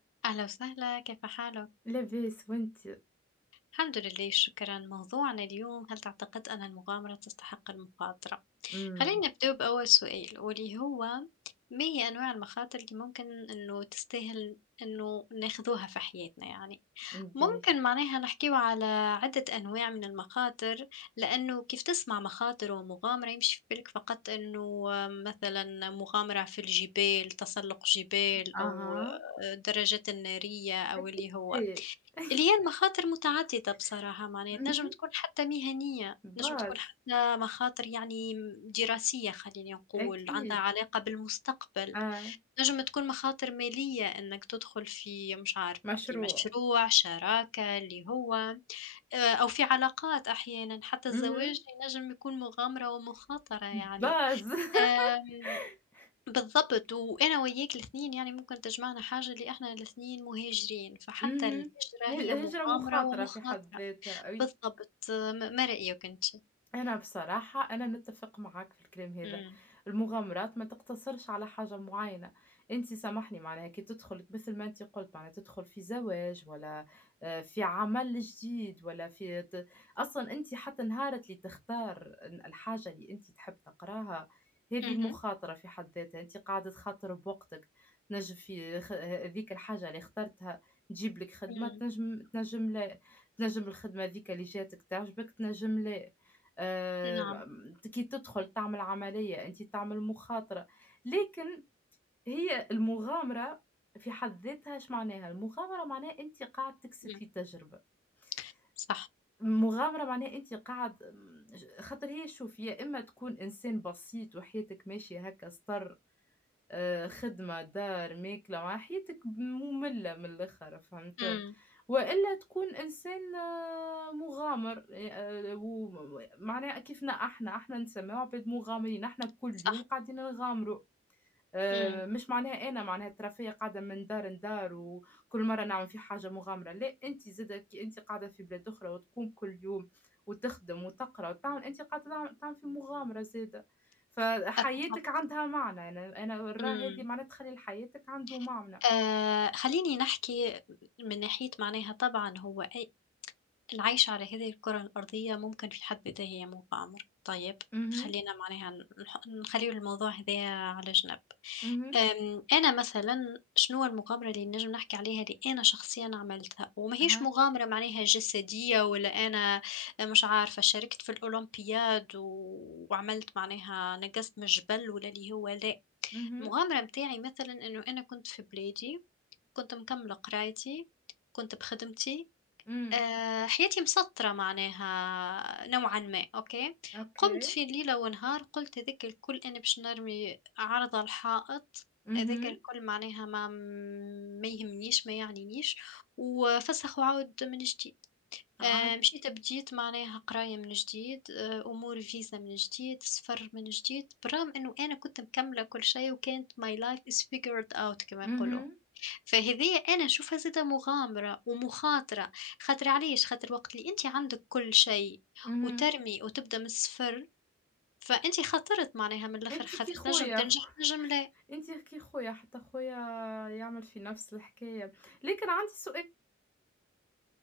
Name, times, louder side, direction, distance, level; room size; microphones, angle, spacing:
voice 1, 0.2-1.7 3.7-8.4 8.6-11.3 11.7-23.8 24.1-31.9 32.3-45.8 46.1-54.1 54.7-55.6 56.3-61.6 62.0-63.5 64.0-64.7 65.0-66.3 69.2-69.6 84.8-85.1 91.5-91.8 97.0-97.4 107.0-107.2 108.4-108.5 108.8-109.1 121.2-121.5 129.7-129.8 131.7-132.0 144.6-144.7 146.6-147.0 148.3-148.4 148.8-150.6 151.0-152.8 153.7-157.0 157.3-157.5 157.9-161.2 161.4-175.8 176.0-179.0 179.6-180.8 181.4-182.2 182.9-191.8 192.1-197.9 198.3-208.6 209.0-217.3 218.0-221.3, left 8 dB, 75° left, 0.3 m, -33 dB
voice 2, 1.9-3.0 8.7-9.1 17.1-17.6 28.5-29.2 31.0-31.1 31.5-31.8 32.2-32.3 34.5-34.9 36.2-36.7 40.0-40.6 41.9-42.3 45.8-46.5 51.1-51.6 53.7-55.1 55.4-56.1 61.2-61.7 62.1-64.4 66.7-68.0 68.4-68.7 68.9-83.5 83.8-84.3 84.7-87.4 88.1-90.6 90.9-96.1 96.6-101.6 102.3-103.6 104.0-106.3 106.6-106.7 107.4-107.8 109.4-115.9 116.7-121.4 121.9-130.8 131.5-139.8 140.3-143.6 144.2-148.8 157.7-158.1 161.6-162.0 167.0-167.3 176.1-176.5 182.7-183.0 186.9-187.5 192.1-192.6 198.6-198.9 208.2-208.8 215.4-215.9 219.5-220.5 221.5-226.0, equal, 10° left, 0.5 m, -37 dB
2.3 x 2.0 x 2.6 m
head